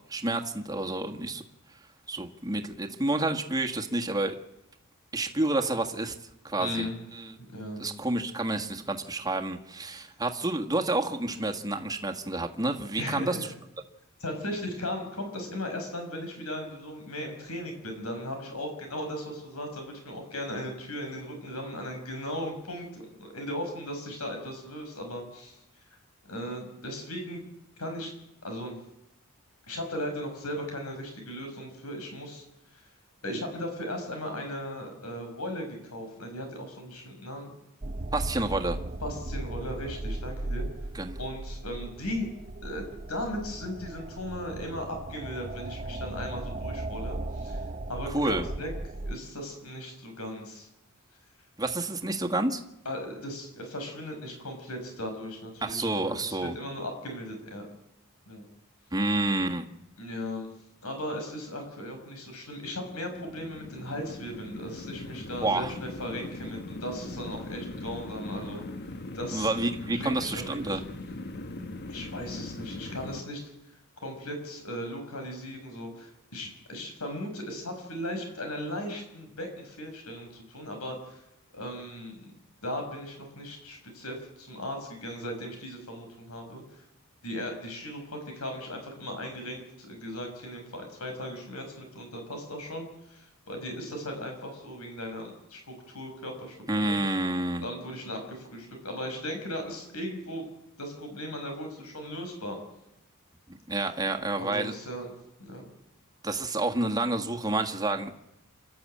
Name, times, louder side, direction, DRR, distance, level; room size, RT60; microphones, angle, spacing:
voice 1, 0.1-1.4 2.1-4.3 5.1-6.1 6.4-7.4 7.8-13.4 38.1-38.8 40.9-41.2 48.1-48.5 51.6-52.6 55.6-56.5 58.9-59.7 65.4-65.7 69.3-70.8 96.7-97.6 103.5-104.7 106.2-108.1, right 2 dB, 15° right, 2 dB, 1.6 m, -29 dB
voice 2, 6.6-7.0 7.4-7.9 13.0-13.5 14.2-25.6 26.3-27.4 27.8-28.1 28.4-28.8 29.7-32.4 32.7-32.8 33.2-37.5 39.0-40.7 41.2-42.3 42.6-47.6 47.9-48.7 49.0-50.7 52.9-57.6 58.3-58.5 60.0-60.5 60.8-68.6 69.1-69.5 70.0-70.8 71.9-73.4 74.0-81.2 81.5-82.3 82.6-86.6 87.2-95.6 95.9-96.9 97.6-100.5 100.8-102.6 104.4-105.1 105.4-105.6, equal, 85° left, 4 dB, 5.5 m, -37 dB
sound 1, 37.8-49.1, right 2 dB, 35° right, 0.8 m, -37 dB
sound 2, 62.7-73.2, left 2 dB, 50° left, 1.3 m, -40 dB
28.5 x 12.0 x 8.6 m, 0.83 s
head